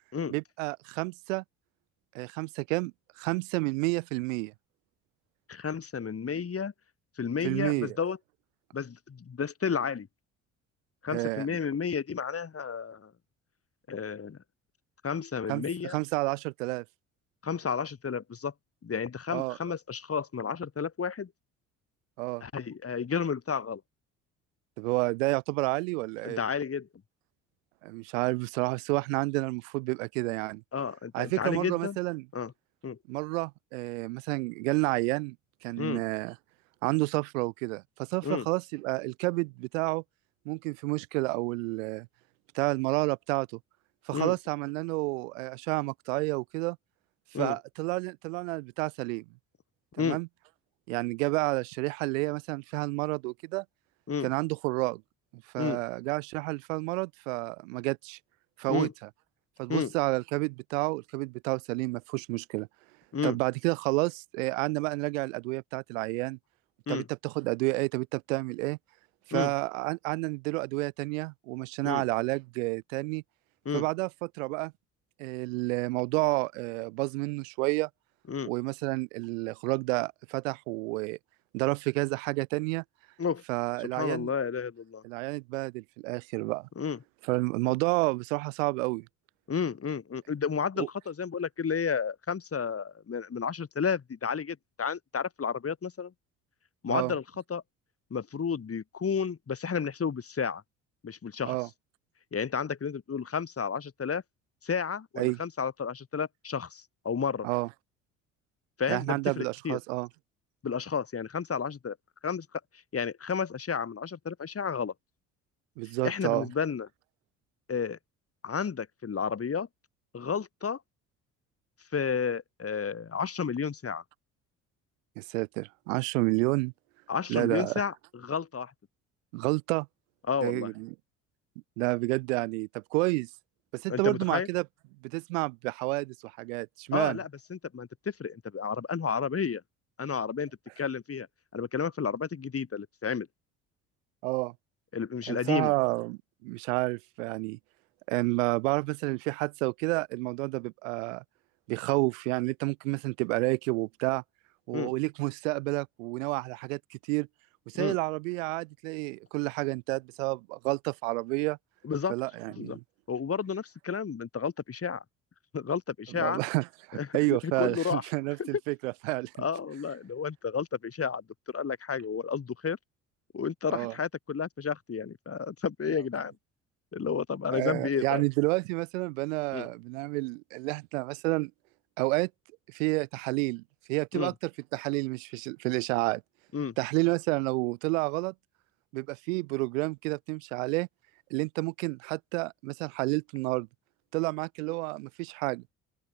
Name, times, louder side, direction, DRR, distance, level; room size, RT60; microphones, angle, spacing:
voice 1, 0.3-1.4 2.1-4.5 7.4-8.0 11.1-11.5 15.5-16.8 19.3-19.6 22.2-22.4 24.8-26.4 27.8-30.6 31.1-32.2 33.1-35.3 35.6-36.3 36.8-40.0 40.4-42.1 42.5-43.5 44.1-46.8 47.4-49.2 50.0-50.3 50.9-53.6 54.2-55.0 55.5-58.2 58.6-58.9 59.6-62.7 63.2-66.4 66.9-68.8 69.3-73.2 73.7-74.7 75.2-77.9 78.4-81.2 81.5-82.8 83.5-84.3 85.0-86.7 87.3-89.0 90.8-90.9 96.9-97.1 101.5-101.7 105.2-105.4 107.4-107.7 108.9-110.1 115.8-116.5 125.2-126.7 127.3-127.8 129.3-129.9 130.4-130.9 131.8-133.3 133.7-134.6 135.0-137.2 144.2-144.5 145.3-147.6 148.1-151.2 151.7-154.2 154.7-157.3 157.7-161.6 162.1-162.8 166.1-169.3 173.7-173.9 177.5-181.5 182.0-182.3 182.7-183.6 183.9-186.2 186.8-188.3 188.9-190.9 191.3-193.7 194.1-195.6, right 26 dB, 80° right, 1.1 m, -30 dB
voice 2, 5.5-6.7 7.2-8.2 8.7-10.1 11.0-13.1 13.9-14.4 15.0-16.0 17.4-18.5 18.8-21.3 22.4-23.8 26.2-26.9 30.7-32.0 32.3-32.5 32.8-33.0 35.8-36.0 38.2-38.5 44.1-44.3 47.3-47.6 50.0-50.2 54.1-54.3 55.6-55.8 58.7-58.9 59.7-59.9 63.1-63.4 66.9-67.1 69.3-69.5 71.8-72.0 73.7-73.8 78.3-78.5 83.2-83.4 83.9-85.0 86.8-87.0 89.5-96.1 96.8-97.2 97.5-97.6 98.1-100.6 101.0-101.6 102.3-104.2 104.6-107.5 108.8-109.8 110.6-112.0 112.2-112.5 112.9-114.9 116.0-116.9 117.7-118.0 118.4-119.7 120.1-120.8 121.9-124.0 127.1-127.9 128.2-128.7 130.3-130.7 133.9-134.5 136.9-139.6 140.0-140.5 140.8-141.3 141.5-143.3 144.9-145.7 154.7-154.9 157.7-158.0 161.8-162.1 162.6-162.8 163.1-165.0 165.5-166.4 166.9-168.0 168.4-168.5 169.4-171.2 171.5-172.8 173.3-176.3 176.9-178.2 179.5-179.7 184.1-184.3 186.5-186.7, left 6 dB, 35° left, 4.2 m, -31 dB
open air
hypercardioid pair, 55°, 38 cm